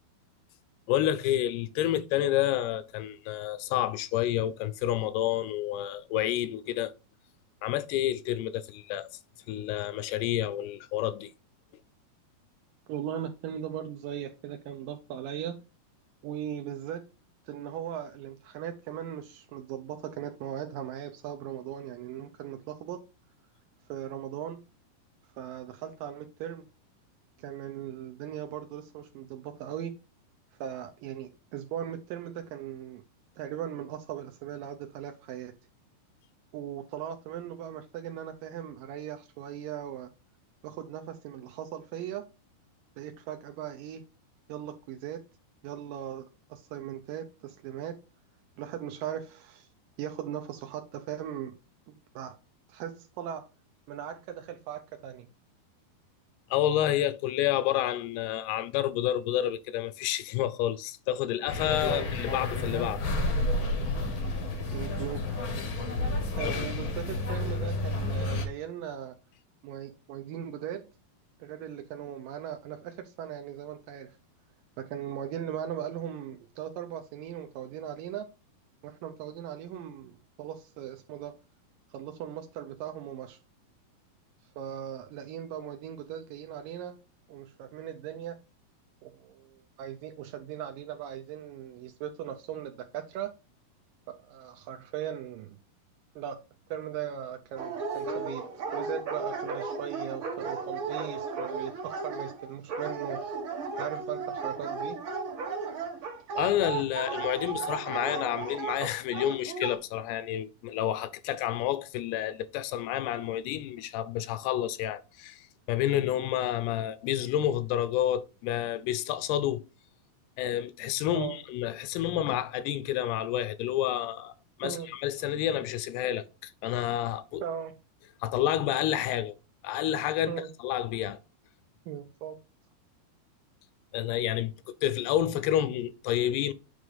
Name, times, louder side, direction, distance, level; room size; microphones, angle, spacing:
voice 1, 0.9-6.9 7.6-9.1 9.5-11.3 56.5-63.1 66.4-66.5 106.4-115.4 115.7-119.6 120.4-124.3 124.6-127.4 128.2-129.3 129.6-130.3 130.6-131.2 133.9-136.5, left 12 dB, 85° left, 2.8 m, -29 dB
voice 2, 12.9-15.6 16.2-17.1 17.5-23.0 23.9-24.6 25.4-26.7 27.4-30.0 30.6-33.0 33.4-35.5 36.5-40.1 40.6-42.2 43.0-44.1 44.5-45.3 45.6-48.0 48.6-49.7 50.0-51.6 51.9-52.4 52.7-53.5 53.9-55.3 61.9-62.4 64.7-65.2 66.4-69.2 69.6-70.9 71.4-74.2 74.8-78.3 78.8-81.4 81.9-83.4 84.6-87.0 87.3-88.4 89.0-93.3 94.1-95.6 96.2-96.4 96.7-103.3 103.8-105.0 121.1-121.4 124.6-124.9 127.4-127.8 130.3-130.5 131.9-132.4, right 10 dB, 75° right, 2.2 m, -38 dB
sound 1, 61.5-68.5, left 2 dB, 65° left, 1.2 m, -30 dB
Dog, 97.6-109.8, right 4 dB, 50° right, 1.6 m, -35 dB
9.1 x 3.4 x 5.2 m
omnidirectional pair, 4.5 m